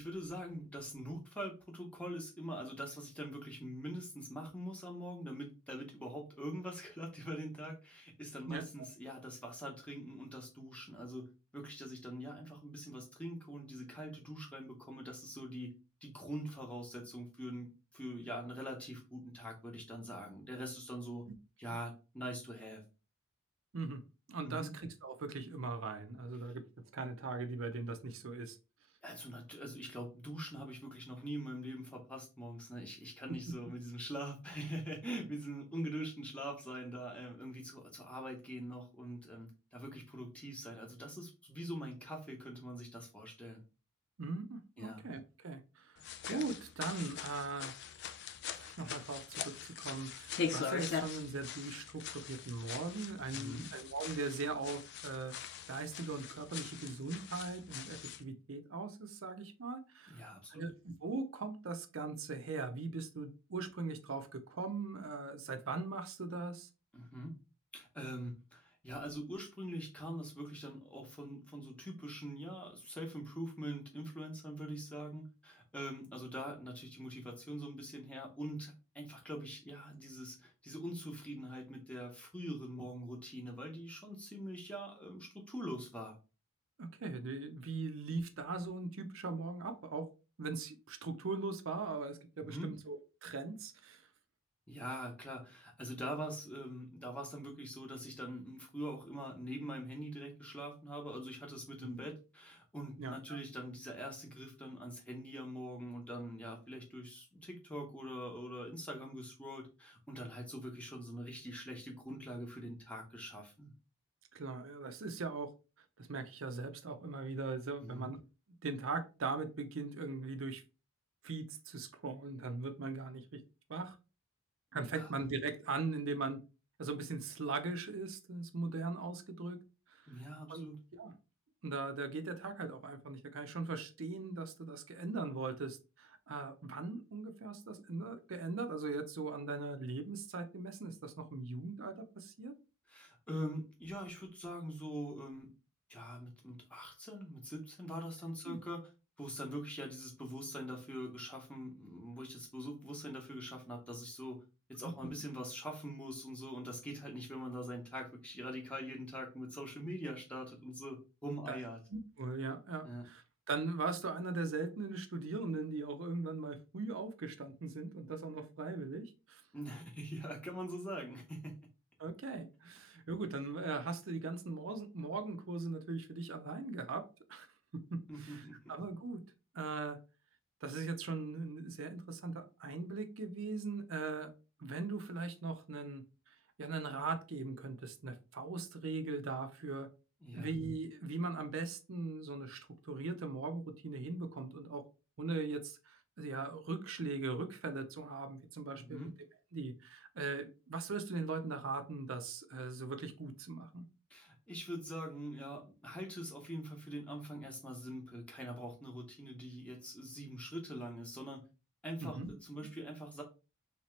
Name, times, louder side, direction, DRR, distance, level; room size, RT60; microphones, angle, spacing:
voice 1, 0.0-15.7 16.0-21.2 21.6-22.8 24.4-24.7 29.0-43.6 44.8-45.0 53.3-53.7 60.1-60.7 66.9-67.3 67.7-86.2 92.4-92.8 94.7-113.7 117.8-118.1 124.9-125.1 130.1-130.8 142.9-145.5 145.9-148.8 149.2-154.4 154.7-161.8 162.8-163.0 169.5-171.5 178.1-178.7 190.2-190.5 198.7-199.1 204.1-211.4 211.8-213.2, equal, 5° left, 1 dB, 0.9 m, -44 dB
voice 2, 8.5-8.9 21.6-21.8 23.7-24.0 24.3-26.6 26.9-28.6 33.3-33.4 44.2-47.7 48.6-55.3 55.7-60.2 60.5-66.7 86.8-90.1 90.4-94.0 101.8-102.1 103.0-103.4 114.3-115.5 116.0-118.2 118.6-120.6 121.2-123.4 123.7-124.0 124.7-126.4 126.8-129.6 129.9-130.0 130.5-130.7 130.9-131.1 131.6-142.5 148.5-148.6 155.0-155.1 161.5-161.6 161.9-163.2 163.5-169.4 172.0-177.0 177.3-177.5 177.7-179.2 179.5-180.0 180.6-184.3 184.6-186.0 186.6-189.9 190.3-194.8 195.2-199.1 199.5-203.8 212.0-212.3, right 3 dB, 70° right, 8 dB, 0.6 m, -40 dB
sound 1, 46.0-58.2, left 7 dB, 50° left, 0.3 m, -43 dB
3.3 x 2.9 x 3.1 m, 0.31 s
head